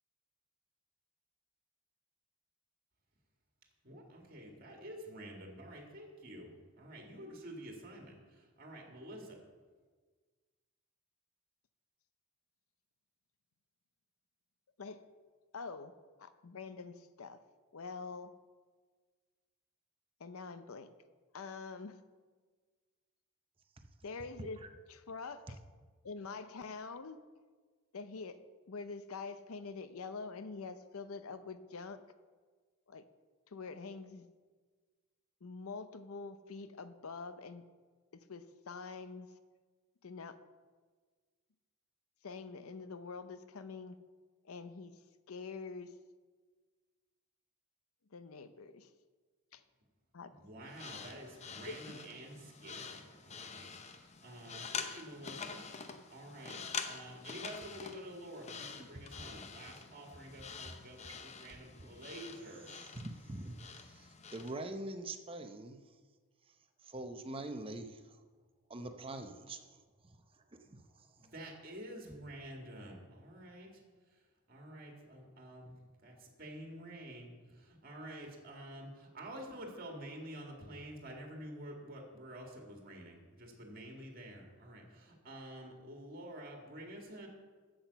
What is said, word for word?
What? Okay, that is random. All right, thank you. All right, you understood the assignment. All right, Melissa. Let oh, uh, random stuff. Well, and now I'm blank. Um, there is this truck in my town that he where this guy has painted it yellow and he has filled it up with junk, like to where it hangs multiple feet above, and it's with signs denounce saying the end of the world is coming, and he scares the neighbors. I- Wow, that is random and scary. Uh, thank you, Melissa. All right. Um, anybody want to go to Laura? She can bring us home. Last call for anybody who wants to go with random to a laser. The rain in Spain falls mainly on the plains. That is random. All right. All right. Uh, um, that's Spain rain. All right. Um, I always knew it fell mainly on the plains, but I never knew where, what, where else it was raining. Just but mainly there. All right. Um, Laura, bring us in.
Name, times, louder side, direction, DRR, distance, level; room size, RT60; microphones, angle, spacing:
voice 1, 3.8-9.4 50.3-55.7 56.1-62.7 71.2-73.8 74.5-75.7 76.0-87.3, right 1 dB, 45° right, 1 dB, 1.9 m, -49 dB
voice 2, 15.5-17.4 17.7-18.3 20.2-20.9 21.3-22.0 24.0-24.6 24.9-25.6 26.0-27.2 27.9-28.4 28.7-32.0 32.9-33.0 33.5-34.3 35.4-37.6 38.1-39.3 40.0-40.4 42.2-44.0 44.4-45.0 45.3-45.9 48.1-48.9 49.5-49.6 50.1-50.7 51.9-52.0, left 4 dB, 75° left, 12 dB, 0.6 m, -45 dB
voice 3, 24.4-24.7 59.2-59.3 60.6-60.8 61.1-61.2 61.8-61.9 62.7-66.0 66.5-68.2 68.7-69.8 70.0-71.3, right 2 dB, 25° right, 7 dB, 0.7 m, -45 dB
sound 1, 50.7-64.6, left 6 dB, 30° left, 0.7 m, -46 dB
8.6 x 7.8 x 6.8 m, 1.4 s
head